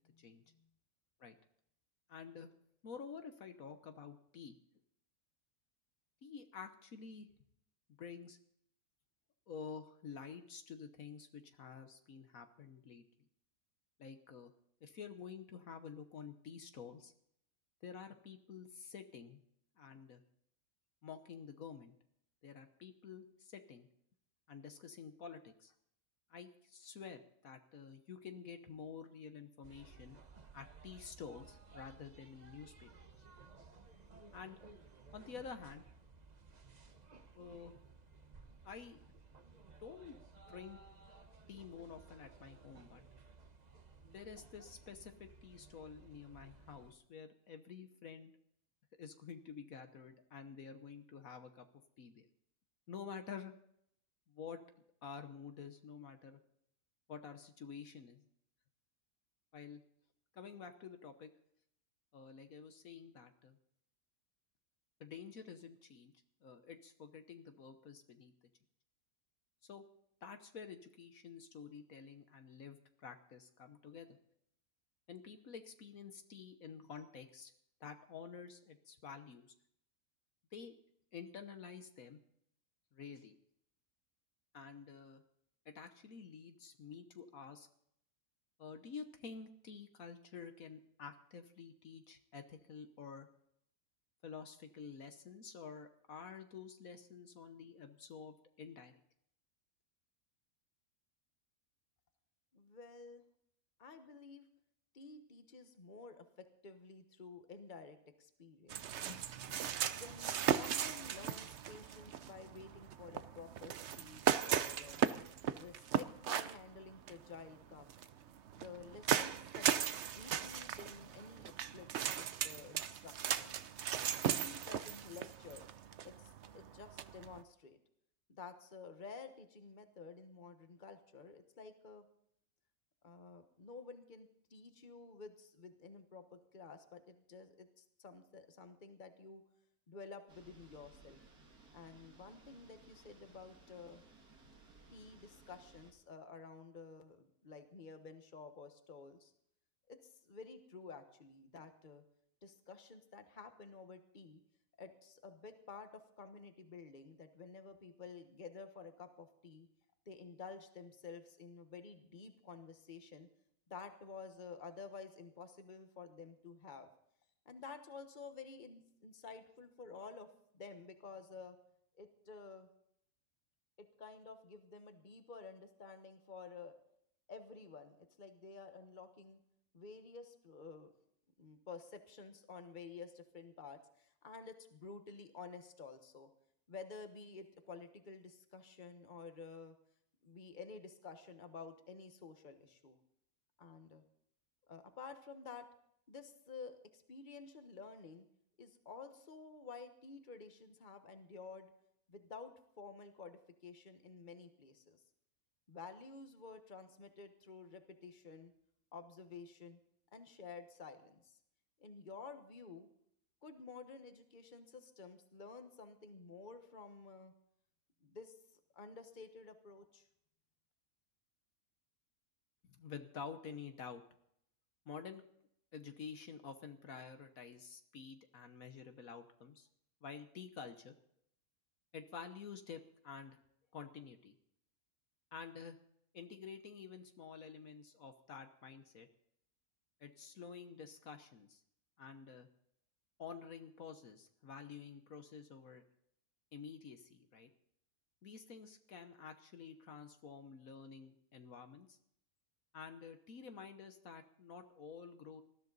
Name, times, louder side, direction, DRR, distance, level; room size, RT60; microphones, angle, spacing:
voice 1, 2.1-2.5 2.8-4.5 6.2-7.3 8.0-8.4 9.5-13.0 14.0-14.5 14.8-17.1 17.8-19.4 19.8-20.2 21.0-21.9 22.4-23.9 24.5-25.7 26.3-30.2 30.5-33.3 34.3-34.6 35.1-35.8 37.3-37.7 38.6-39.0 39.8-40.2 40.5-40.8 41.5-43.0 44.1-48.3 49.0-51.7 52.0-52.3 52.9-53.5 54.3-54.6 55.0-56.4 57.1-58.2 59.5-59.8 60.3-61.3 62.1-63.6 65.0-66.1 66.4-68.3 69.6-69.8 70.2-74.2 75.1-77.5 77.8-79.5 80.5-80.7 81.1-82.2 82.9-83.3 84.5-85.2 85.6-87.7 88.6-93.3 94.2-99.0 109.0-109.2 109.5-109.6 222.7-224.0 224.9-225.2 225.7-229.7 230.0-231.0 231.9-233.4 233.7-234.3 235.3-235.8 236.1-239.1 240.0-241.6 242.0-242.5 243.2-245.8 246.5-247.5 248.2-252.0 252.7-255.4, left 6 dB, 70° left, 8 dB, 1.4 m, -50 dB
sound 1, 29.6-46.9, right 4 dB, 35° right, 1.0 m, -59 dB
voice 2, 102.5-103.2 103.8-104.5 104.9-109.2 109.9-115.0 115.6-117.9 118.5-121.9 122.2-123.6 124.4-125.7 126.0-127.8 128.3-132.1 133.0-139.4 139.9-141.2 141.7-144.0 144.9-149.3 149.9-152.0 152.4-154.4 154.8-159.7 160.1-163.3 163.7-166.9 167.4-171.6 172.0-172.7 173.8-176.7 177.3-179.4 179.7-180.9 181.4-186.3 186.7-189.7 190.2-193.0 193.6-194.0 194.7-195.7 196.1-198.3 198.6-201.7 202.1-205.0 205.7-208.5 208.9-209.8 210.1-211.4 211.8-212.9 213.4-217.3 218.0-218.3 218.7-220.1, left 5 dB, 35° left, 8 dB, 1.3 m, -52 dB
sound 2, 108.7-127.4, right 9 dB, 55° right, 0.9 m, -37 dB
sound 3, 140.3-145.9, right 3 dB, 80° right, 2.7 m, -62 dB
20.0 x 13.5 x 4.0 m, 0.70 s
omnidirectional pair, 1.6 m